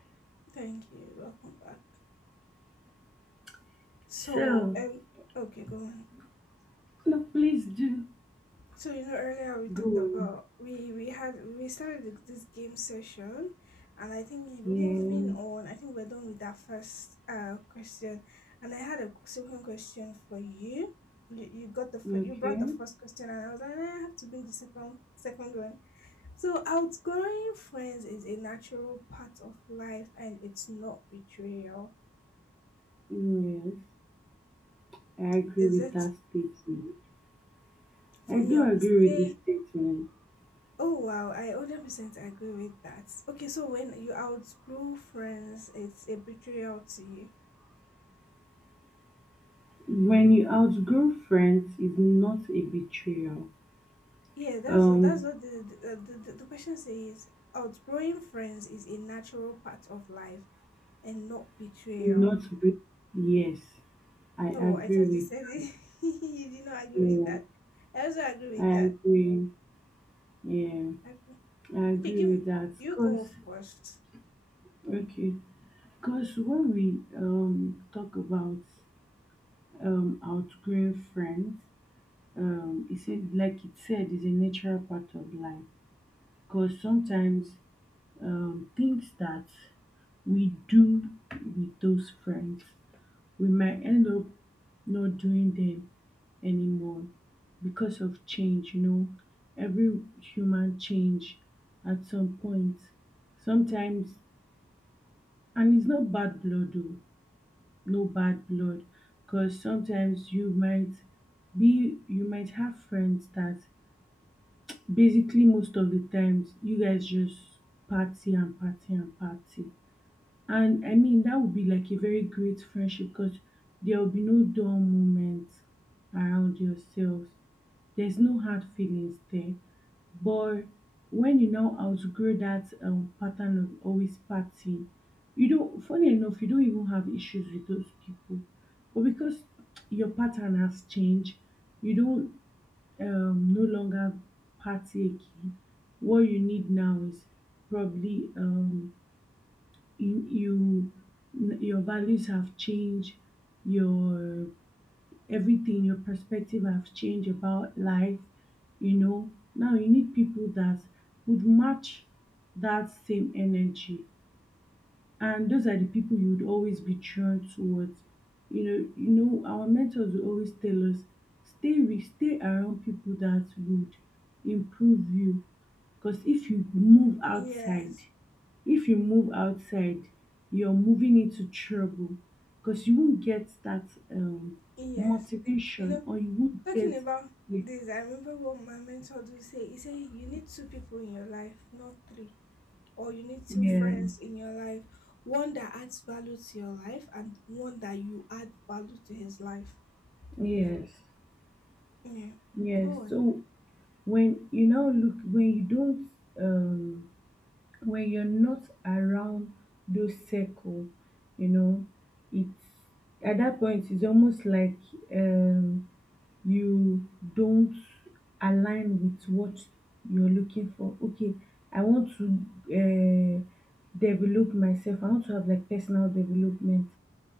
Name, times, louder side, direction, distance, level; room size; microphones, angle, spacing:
voice 1, 0.5-1.8 4.1-5.0 5.3-6.0 8.8-20.9 21.3-24.9 25.2-25.7 26.0-26.1 26.4-31.9 35.6-35.9 38.3-38.7 39.0-39.3 40.8-43.0 43.3-47.3 54.4-57.2 57.5-60.4 61.0-62.3 64.5-67.4 67.9-68.9 71.0-71.4 72.0-72.4 72.8-74.0 177.3-177.9 184.8-185.2 185.8-186.0 186.7-187.3 187.6-192.3 193.0-194.8 195.3-199.6 202.0-202.3 202.7-203.2, left 2 dB, 55° left, 0.7 m, -38 dB
voice 2, 4.3-4.8 7.1-8.0 9.7-10.3 14.6-15.4 22.1-22.7 33.1-33.7 35.2-36.1 36.3-36.9 38.3-40.0 49.9-53.5 54.7-55.2 62.0-62.7 63.1-63.6 64.4-65.2 66.9-67.4 68.6-69.5 70.4-71.0 71.7-72.7 73.0-73.2 74.8-75.4 76.0-78.6 79.8-81.6 82.4-85.6 86.5-87.5 88.2-89.4 90.3-92.6 93.4-94.3 94.9-95.8 96.4-97.1 97.6-99.1 99.6-101.3 101.8-102.7 103.5-104.1 105.6-107.0 107.9-108.8 109.3-111.0 111.5-113.5 114.9-117.4 117.9-119.7 120.5-123.4 123.8-125.4 126.1-127.2 128.0-129.5 130.1-130.7 131.1-134.8 135.4-137.8 138.3-138.4 138.9-139.3 139.9-141.3 141.8-142.3 143.0-144.2 144.6-145.5 146.0-147.2 147.7-148.9 150.0-150.9 151.3-153.1 153.6-154.5 155.3-158.2 158.8-160.8 161.3-162.0 162.6-164.0 165.2-167.9 168.5-171.0 171.6-173.9 174.4-175.4 176.0-177.9 178.7-180.0 180.5-182.1 182.6-184.6 185.0-186.5 186.7-186.9 187.5-187.6 193.5-194.1 200.4-200.9 202.5-203.4 204.1-206.1 206.4-207.0 207.8-209.6 209.9-210.9 211.4-211.9 212.3-212.5 213.2-214.8 215.1-215.8 216.4-217.8 218.4-219.6 220.0-221.3 221.7-223.4 223.9-226.8, equal, ahead, 0.4 m, -27 dB
2.8 x 2.5 x 3.7 m
head